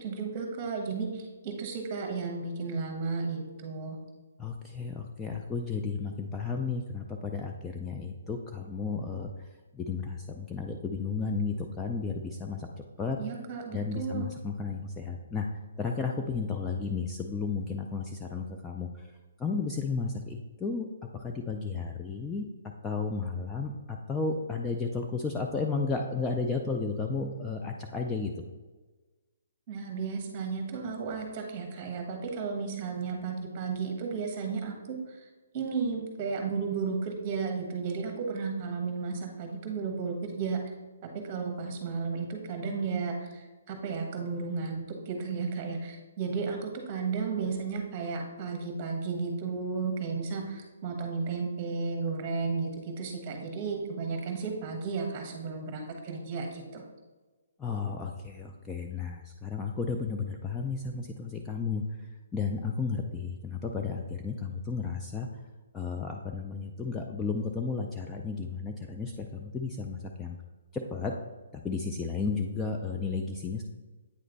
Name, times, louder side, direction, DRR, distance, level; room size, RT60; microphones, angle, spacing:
voice 1, 0.0-4.0 13.2-14.3 29.7-35.2 35.5-40.7 41.0-56.8, right 5 dB, 25° right, 3 dB, 1.1 m, -33 dB
voice 2, 4.4-12.7 13.0-13.2 13.7-15.5 15.8-19.1 19.4-20.9 21.1-22.5 22.8-28.4 57.6-65.3 65.7-70.4 70.7-71.1 71.5-73.6, left 4 dB, 10° left, 2 dB, 0.3 m, -33 dB
8.5 x 3.1 x 3.9 m, 1.2 s
hypercardioid pair, 160°, 0 cm